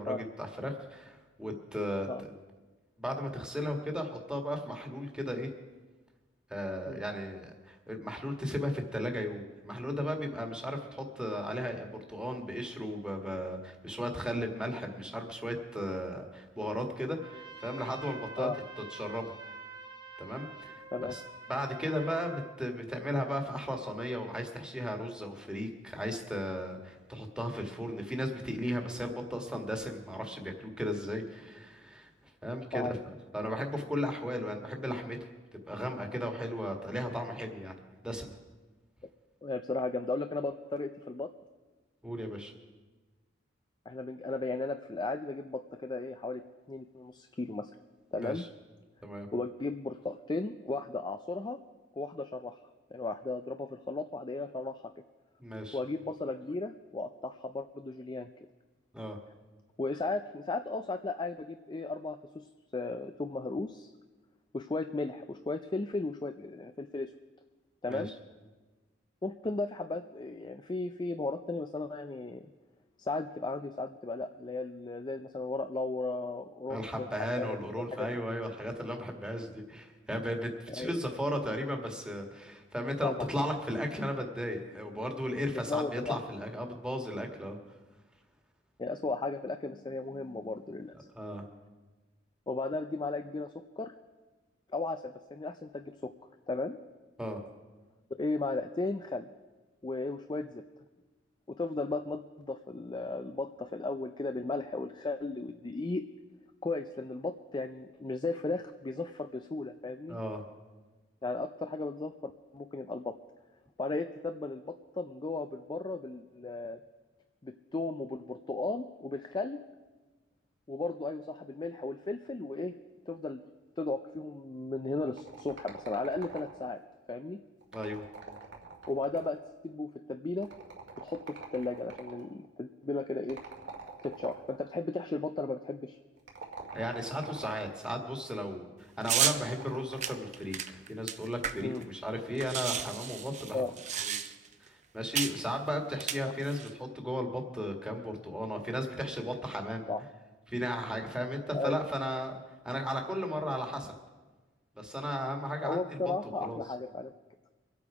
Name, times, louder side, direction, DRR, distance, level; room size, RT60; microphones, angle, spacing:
voice 1, 0.0-2.1 3.0-5.5 6.5-18.5 18.9-19.4 20.2-21.2 21.5-32.1 32.4-35.3 35.7-37.7 38.0-38.3 42.0-42.5 48.2-48.5 49.0-49.3 55.4-55.8 58.9-59.2 67.9-68.0 76.7-87.6 91.2-91.5 97.2-97.4 110.1-110.4 127.7-128.0 136.7-143.6 144.0-144.3 144.9-149.9 150.5-152.3 152.6-153.9 154.8-156.1 156.4-156.6, equal, 5° right, 3 dB, 1.7 m, -35 dB
Trumpet, 17.2-22.6, right 3 dB, 25° right, 1.6 m, -47 dB
voice 2, 32.7-33.0 39.4-41.3 43.9-46.4 46.7-47.7 48.1-48.5 49.3-51.6 52.0-52.6 52.9-54.9 55.7-58.3 59.8-62.5 62.7-63.9 64.5-67.1 67.8-68.1 69.2-72.4 73.0-77.1 77.4-77.6 77.9-78.1 80.7-81.0 83.0-83.3 85.5-86.2 88.8-90.9 92.5-93.9 94.7-96.1 96.5-96.8 98.2-99.3 99.8-100.6 101.5-106.1 106.6-110.2 111.2-113.2 113.8-116.8 117.4-119.6 120.7-122.7 123.1-123.4 123.8-126.8 127.1-127.4 128.9-129.4 129.6-130.5 131.0-133.4 134.0-136.0 141.6-141.9 143.5-143.7 149.9-150.0 151.5-151.8 155.5-157.1, left 3 dB, 25° left, 9 dB, 0.4 m, -35 dB
sound 1, 125.2-126.8 127.6-129.5 130.4-132.3 133.3-134.6 136.2-137.7 139.0-140.3, right 4 dB, 65° right, 2.1 m, -45 dB
sound 2, 139.1-139.4 140.0-141.8 142.1-142.2 142.4-144.5 145.2-145.4 145.9-146.7, right 9 dB, 40° right, 0.6 m, -32 dB
24.0 x 8.5 x 4.9 m, 1.2 s
head